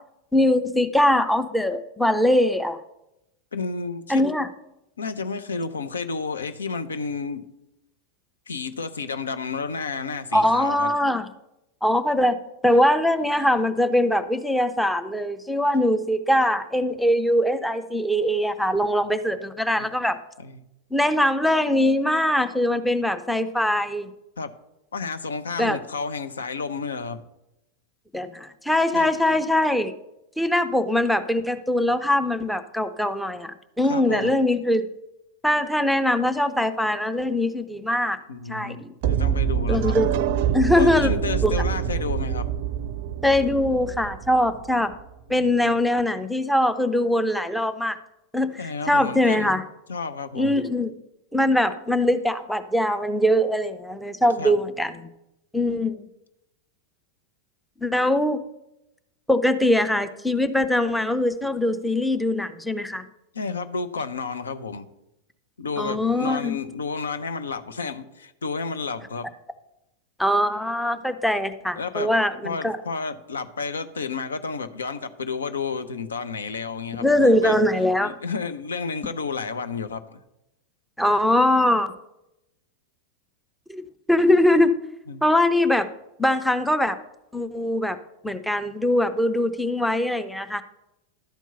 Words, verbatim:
Musica of the Valley อ่ะเป็นอันเนี้ยน่าจะไม่เคยดูผมเคยดูไอ้ที่มันเป็นผีตัวสีดำๆแล้วหน้าหน้าสีขาวอ๋อเข้าใจแต่ว่าเรื่องนี้ค่ะมันจะเป็นแบบวิทยาศาสตร์เลยชื่อว่า Nausicaa N A U S I C A A อะค่ะลองลองไปเสิร์ชดูก็ได้แล้วก็แบบแนะนำเรื่องนี้มากคือมันเป็นแบบไซไฟครับมหาสงครามเขาแห่งสายลมเนี่ยครับเดี๋ยวนะใช่ใช่ใช่ใช่ที่หน้าปกมันแบบเป็นการ์ตูนแล้วภาพมันแบบเก่าๆหน่อยอ่ะอืมแต่เรื่องนี้คือถ้าถ้าแนะนำถ้าชอบไซไฟนะเรื่องนี้คือดีมากใช่ต้องไปดูลองดูอินเตอร์สเตลล่าเคยดูไหมครับเคยดูค่ะชอบชอบเป็นแนวแนวหนังที่ชอบคือดูวนหลายรอบมากชอบใช่ไหมคะชอบครับอืมมันแบบมันลึกอะปรัชญามันเยอะอะไรอย่างเงี้ยเลยชอบดูเหมือนกันอืมแล้วปกติอะค่ะชีวิตประจำวันก็คือชอบดูซีรีส์ดูหนังใช่ไหมคะใช่ครับดูก่อนนอนครับผมดูแบบนอนดูนอนให้มันหลับดูให้มันหลับครับอ๋อเข้าใจค่ะเพราะว่ามันก็พอหลับไปก็ตื่นมาก็ต้องแบบย้อนกลับไปดูว่าดูถึงตอนไหนแล้วอย่างเงี้ยครับดูถึงตอนไหนแล้วเรื่องนึงก็ดูหลายวันอยู่ครับอ๋อเพราะว่านี่แบบบางครั้งก็แบบดูแบบเหมือนกันดูแบบดูดูทิ้งไว้อะไรอย่างเงี้ยค่ะ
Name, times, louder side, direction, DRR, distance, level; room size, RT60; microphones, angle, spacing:
voice 1, 0.3-2.8 4.1-4.5 10.3-11.3 11.8-20.2 20.9-24.1 25.6-25.8 28.1-29.9 30.4-34.9 35.4-38.2 38.5-38.9 39.7-40.2 40.5-41.1 41.4-41.5 43.2-44.9 45.3-48.0 48.3-49.6 50.4-50.9 51.3-55.1 55.5-56.1 57.8-58.4 59.3-63.0 65.8-66.6 70.2-72.8 77.0-78.1 81.0-81.9 83.7-83.8 84.1-84.7 85.2-85.9 86.2-87.0 87.3-88.0 88.2-90.6, left 1 dB, ahead, 9 dB, 0.6 m, -22 dB
voice 2, 3.5-4.3 5.0-7.5 8.5-10.9 19.8-19.9 20.4-20.6 24.4-24.5 24.9-27.2 28.9-29.4 33.9-34.4 38.3-40.2 40.7-42.5 45.3-45.8 48.6-49.5 49.9-50.6 54.4-54.6 63.3-64.9 65.6-69.3 71.8-72.1 72.4-77.6 78.0-80.2 85.1-85.2, left 4 dB, 70° left, 10 dB, 0.6 m, -31 dB
sound 1, 39.0-45.0, right 9 dB, 50° right, 0.5 m, -26 dB
11.5 x 4.5 x 6.7 m, 0.88 s
figure-of-eight pair, 90°, 0 cm